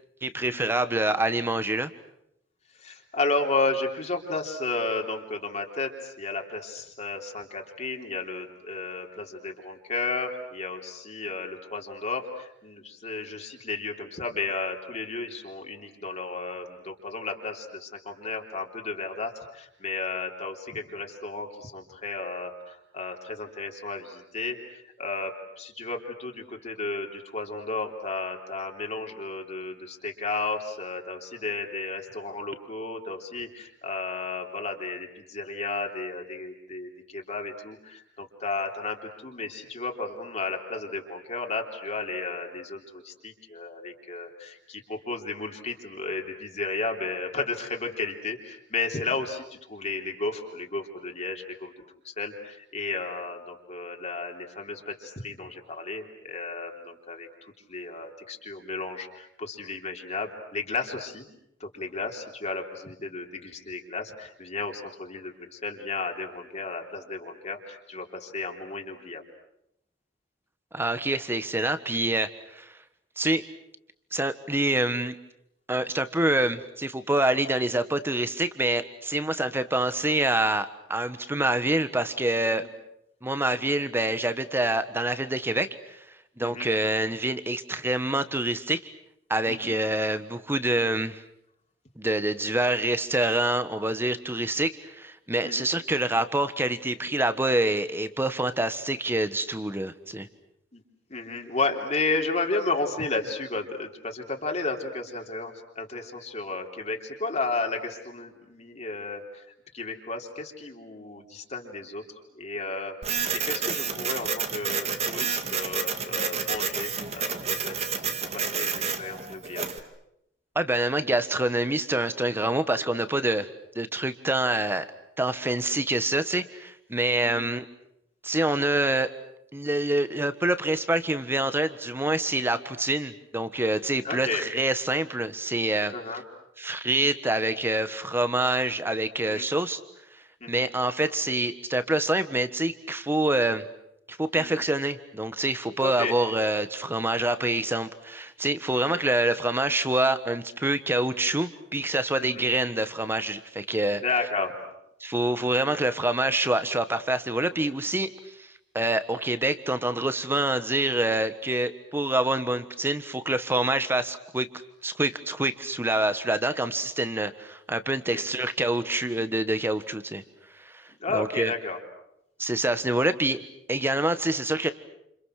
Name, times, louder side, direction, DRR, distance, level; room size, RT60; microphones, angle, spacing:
voice 1, 0.2-1.9 70.7-72.7 73.2-73.4 74.1-75.2 75.7-82.6 83.2-86.0 86.4-88.8 89.3-91.2 92.0-100.3 120.5-123.5 123.7-124.8 125.2-127.6 128.2-129.1 129.5-135.9 136.6-139.8 140.5-143.6 144.1-154.0 155.0-158.1 158.4-164.5 164.8-170.2 170.6-171.5 172.4-173.4 173.7-174.7, right 1 dB, 15° right, 12 dB, 1.4 m, -26 dB
voice 2, 2.8-51.7 52.0-57.3 57.7-61.3 61.6-69.2 82.5-82.7 86.4-86.7 89.5-89.7 95.4-95.7 100.7-100.8 101.1-109.4 109.7-112.0 112.3-117.8 118.3-119.7 127.2-127.5 134.0-134.5 135.9-136.2 139.2-139.5 140.4-140.7 144.3-144.6 145.8-146.1 148.7-149.0 152.2-152.5 154.0-154.5 168.1-168.3 171.0-171.8, left 3 dB, 40° left, 2 dB, 3.6 m, -33 dB
Printer, 113.0-119.8, right 6 dB, 35° right, 1.9 m, -29 dB
30.0 x 28.5 x 6.5 m, 0.79 s
head